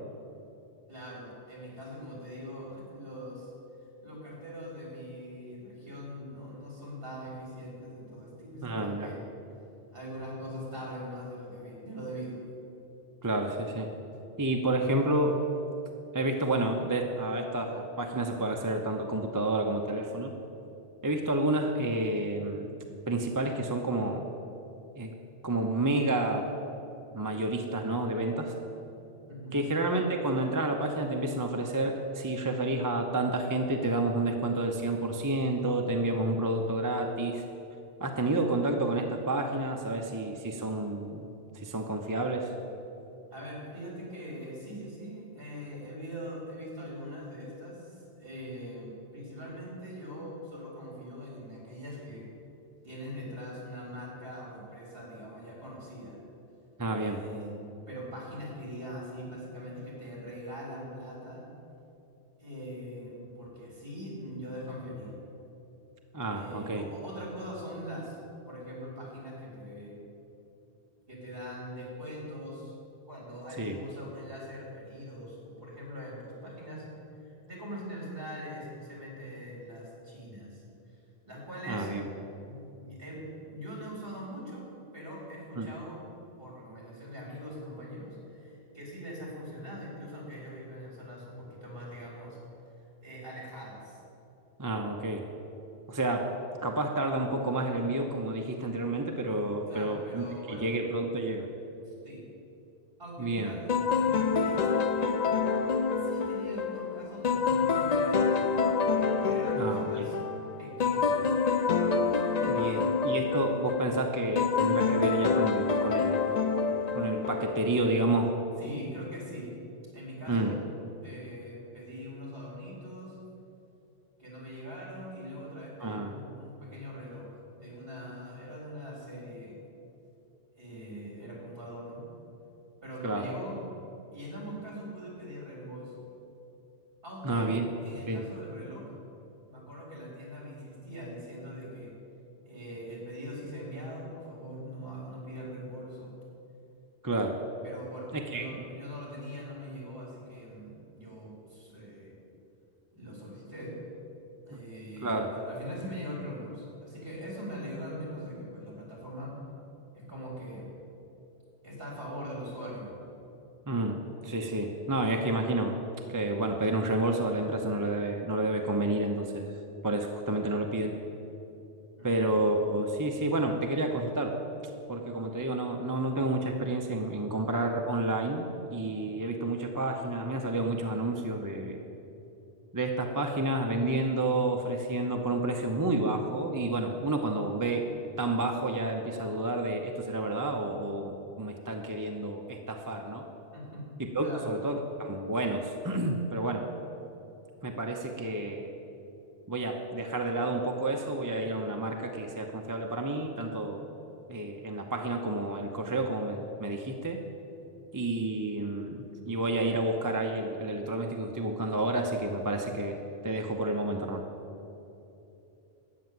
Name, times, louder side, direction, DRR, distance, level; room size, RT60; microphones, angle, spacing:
voice 1, 0.9-3.5 4.0-9.2 9.9-12.4 29.3-29.6 43.3-52.3 52.8-56.2 57.0-57.6 57.9-61.5 62.4-65.2 66.4-68.2 68.5-70.0 71.1-72.7 73.1-81.0 81.3-81.9 82.4-83.2 83.5-84.6 84.9-86.0 86.4-92.4 92.7-94.0 99.7-100.7 101.8-102.2 103.0-104.9 105.9-108.7 109.2-110.2 110.6-111.2 112.4-112.8 118.6-119.6 119.9-120.7 121.0-123.2 124.2-129.6 130.6-132.0 132.8-133.7 134.1-136.1 137.0-137.5 137.8-138.8 139.5-141.9 142.5-146.1 147.6-152.2 152.9-153.8 154.4-159.3 159.9-160.7 161.6-163.0 172.0-172.4 193.5-193.8 194.2-194.6, equal, 55° right, -3 dB, 4.4 m, -42 dB
voice 2, 8.6-9.1 13.2-13.9 14.4-15.4 16.1-20.3 21.0-22.7 23.1-24.3 25.0-25.1 25.4-26.5 27.1-28.5 29.5-37.4 38.0-41.3 41.5-42.5 56.8-57.2 66.1-66.8 73.6-73.8 81.7-82.1 85.6-85.7 94.6-95.2 95.9-96.3 96.6-101.5 103.2-103.5 109.6-110.1 112.4-116.2 116.9-118.3 120.3-120.5 125.8-126.1 133.0-133.3 137.2-137.7 138.1-138.2 147.0-147.4 148.1-148.6 155.0-155.3 163.7-165.8 166.1-169.5 169.8-170.9 172.0-174.3 174.9-181.8 182.7-187.8 188.2-193.2 194.1-196.6 197.6-198.7 199.5-203.8 204.3-207.2 207.9-213.0 213.2-214.2, right 2 dB, 20° right, 3 dB, 0.8 m, -30 dB
celestial piano, 103.7-117.9, left 5 dB, 45° left, 0.6 m, -27 dB
13.5 x 9.2 x 7.7 m, 2.9 s
omnidirectional pair, 1.1 m